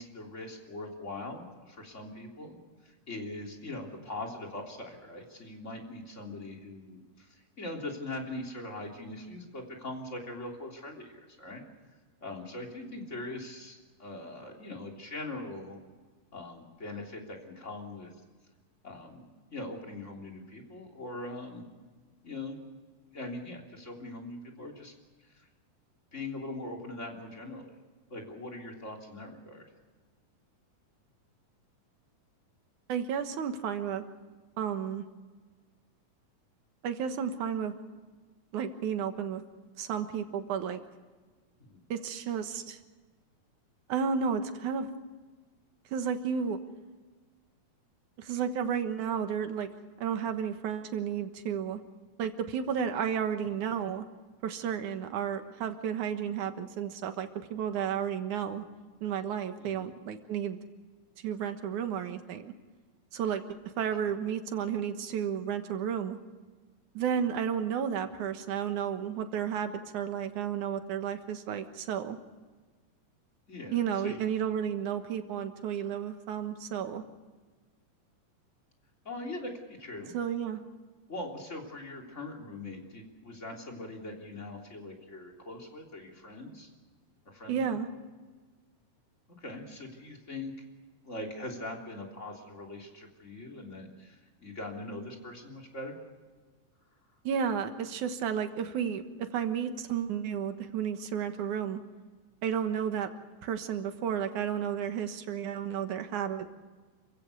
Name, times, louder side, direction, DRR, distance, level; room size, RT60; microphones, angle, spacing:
voice 1, 0.0-2.6 2.8-11.6 12.2-15.8 16.3-18.1 18.8-19.2 19.5-21.7 22.2-22.6 23.1-24.9 25.2-25.5 26.1-27.7 28.1-29.6 41.6-41.8 59.6-59.9 64.0-64.1 73.5-73.8 74.0-74.3 79.1-80.1 81.1-86.7 87.3-87.7 89.4-90.5 91.0-95.9, left 2 dB, 20° left, 1 dB, 3.4 m, -41 dB
voice 2, 32.9-34.0 34.6-35.0 36.8-37.7 38.5-39.4 39.8-40.8 41.9-42.8 43.9-44.9 45.9-46.6 48.2-49.7 50.0-51.8 52.2-54.1 54.4-58.6 59.0-60.6 61.2-62.5 63.1-66.2 66.9-72.2 73.7-77.0 80.1-80.6 87.5-87.9 97.2-101.8 102.4-103.1 103.4-106.5, right 8 dB, 70° right, 8 dB, 2.7 m, -32 dB
28.5 x 16.0 x 6.8 m, 1.4 s
omnidirectional pair, 3.9 m